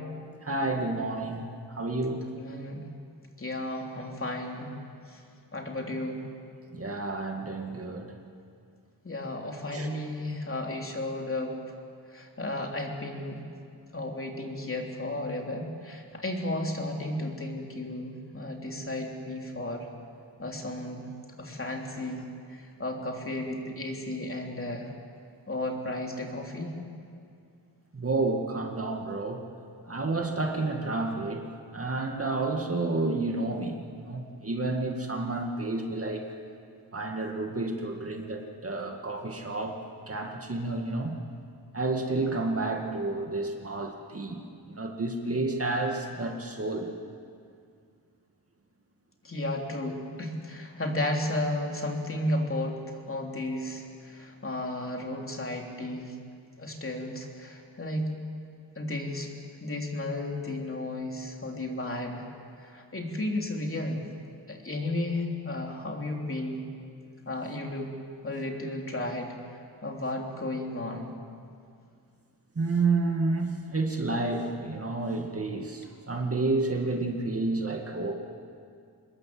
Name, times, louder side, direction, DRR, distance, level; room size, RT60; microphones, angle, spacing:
voice 1, 0.4-1.4 1.7-2.2 6.7-8.1 9.7-10.0 27.9-29.4 29.9-31.4 31.7-36.2 36.9-39.8 40.1-41.2 41.7-44.4 44.7-46.9 72.6-78.1, right 3 dB, 35° right, 3 dB, 2.1 m, -30 dB
voice 2, 2.4-2.9 3.4-4.7 5.1-5.2 5.5-6.2 9.0-11.6 12.1-13.4 13.9-19.9 20.4-21.1 21.4-24.9 25.5-26.8 49.2-56.2 56.6-58.1 58.7-62.3 62.6-64.1 64.5-66.6 67.3-67.9 68.2-69.3 69.8-71.1, left 1 dB, 30° left, 1 dB, 3.3 m, -33 dB
26.0 x 21.0 x 7.9 m, 2.3 s
wide cardioid pair, 115°, 42 cm